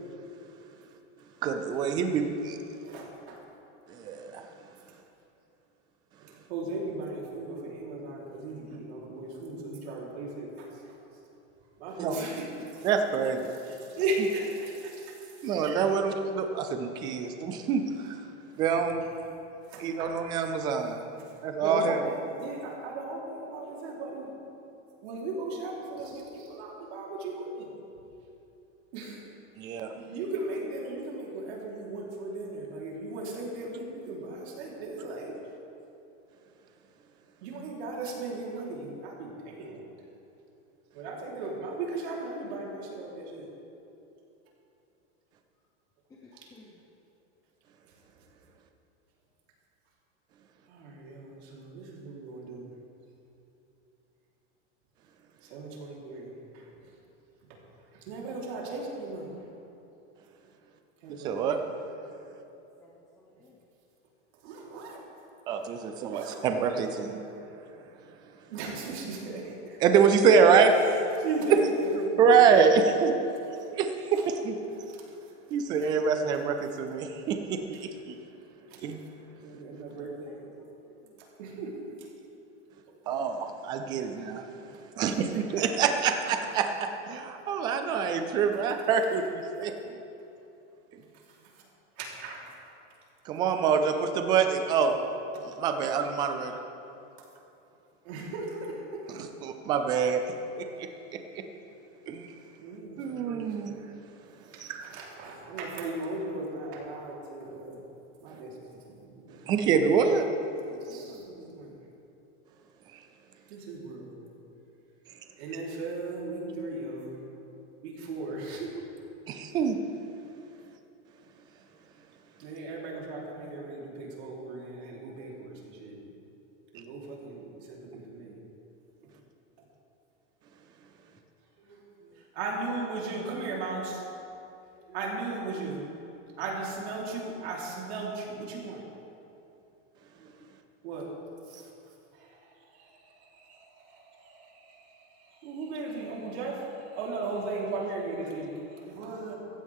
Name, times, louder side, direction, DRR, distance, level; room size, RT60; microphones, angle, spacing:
voice 1, 1.4-2.6 3.9-4.5 12.0-12.2 12.8-13.5 15.4-18.2 18.5-19.0 19.8-21.0 21.4-22.0 29.6-29.9 61.1-61.6 65.5-67.2 69.8-70.8 72.2-73.1 73.7-74.6 75.5-78.1 78.8-79.0 83.1-84.4 85.0-90.0 93.3-95.0 95.6-96.6 99.1-100.2 100.6-100.9 101.3-101.4 102.1-102.3 103.0-103.7 104.6-104.9 109.5-110.3 119.3-119.8, right 6 dB, 15° right, 6 dB, 0.3 m, -26 dB
voice 2, 2.8-3.4 6.2-11.0 11.8-12.9 13.6-15.6 18.7-18.8 19.7-20.1 21.6-24.3 25.0-27.7 28.9-29.2 29.9-35.3 37.4-39.9 40.9-43.5 46.3-46.4 50.7-52.7 55.4-56.7 57.5-57.6 57.9-59.5 61.0-61.5 64.4-65.1 66.1-66.4 68.5-69.8 71.2-72.6 79.4-80.5 81.2-81.8 85.0-85.7 91.3-91.6 92.0-92.5 95.3-95.5 98.0-99.1 102.6-103.8 104.5-107.8 108.2-109.5 110.7-111.7 113.5-114.1 115.4-117.2 117.8-118.8 122.4-126.0 126.7-128.4 131.6-131.8 132.2-134.0 134.9-135.9 136.4-138.8 140.1-140.3 140.8-141.1 141.5-141.7 142.1-149.3, right 3 dB, 60° right, -3 dB, 3.8 m, -37 dB
voice 3, 46.2-46.8 58.4-59.5 62.8-63.6 79.9-81.2, left 2 dB, 10° left, -4 dB, 0.9 m, -57 dB
16.5 x 14.5 x 3.6 m, 2.8 s
supercardioid pair, 170°, 36 cm